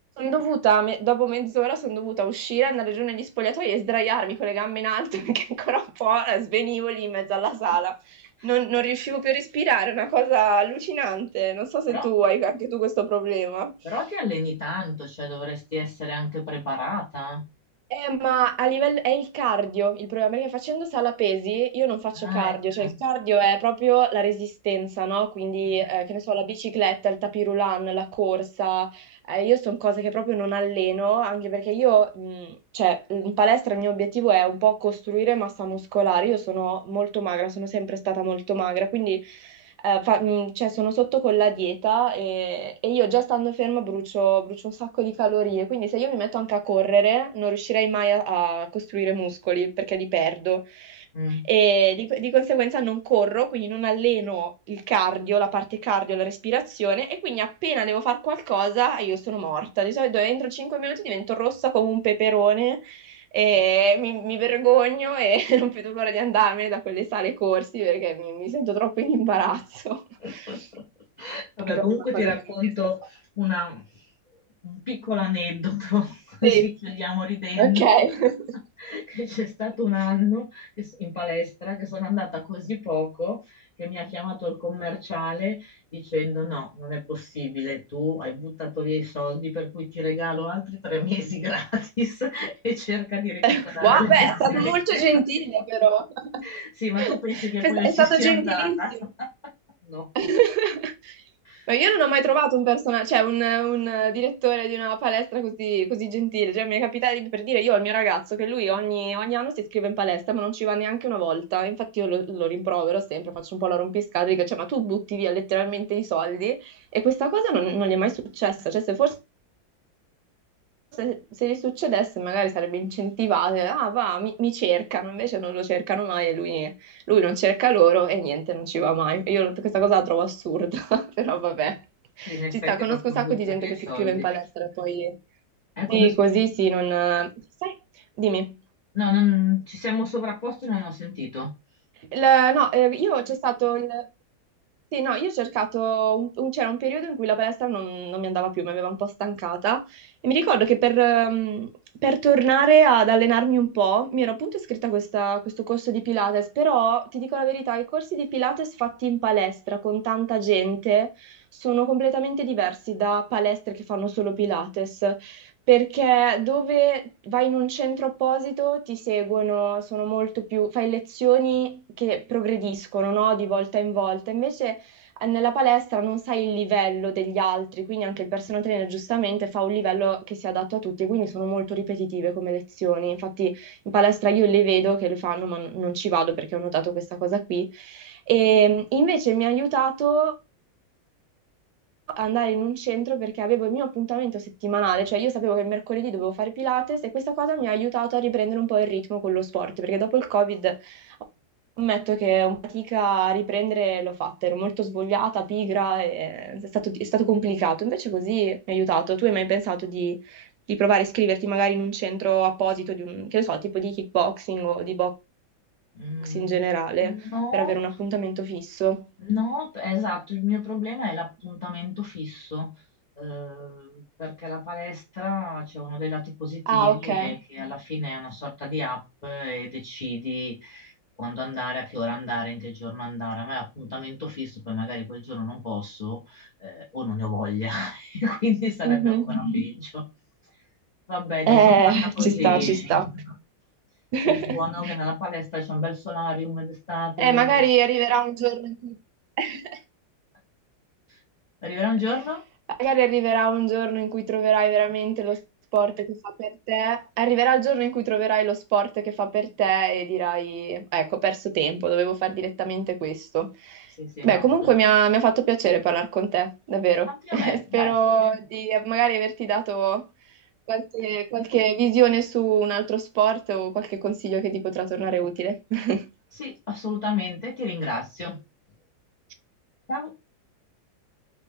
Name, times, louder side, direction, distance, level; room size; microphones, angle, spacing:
voice 1, 0.2-8.0 8.4-13.7 17.9-51.0 51.5-70.0 70.3-70.7 71.7-71.9 72.1-72.4 76.4-76.6 77.6-78.6 93.4-96.4 97.0-98.8 100.1-101.2 101.7-119.1 120.9-131.8 132.2-135.2 135.9-137.3 137.6-137.7 138.2-138.5 142.1-144.1 144.9-151.7 152.0-174.8 175.2-190.3 192.1-201.0 201.8-215.1 216.2-217.2 217.5-219.0 226.7-227.3 238.8-239.3 241.5-243.0 244.1-244.9 247.2-249.0 249.4-249.8 252.8-255.4 255.7-263.9 264.2-270.0 270.7-276.1, right 9 dB, 70° right, 1.2 m, -23 dB
voice 2, 13.8-17.5 22.1-23.0 25.8-25.9 51.1-51.5 70.2-70.8 71.2-74.0 74.6-78.0 78.8-93.4 93.7-95.2 96.4-98.9 99.2-99.3 99.8-100.1 101.4-101.7 131.6-131.7 132.2-134.2 135.8-136.1 138.9-141.5 215.9-216.6 217.0-217.8 219.3-222.8 223.2-230.9 231.2-240.1 241.1-243.2 244.2-247.6 251.6-252.4 264.0-264.7 267.1-267.9 268.2-268.3 276.4-278.4 279.9-280.1, left 4 dB, 75° left, 0.4 m, -29 dB
4.4 x 2.1 x 3.4 m
omnidirectional pair, 2.0 m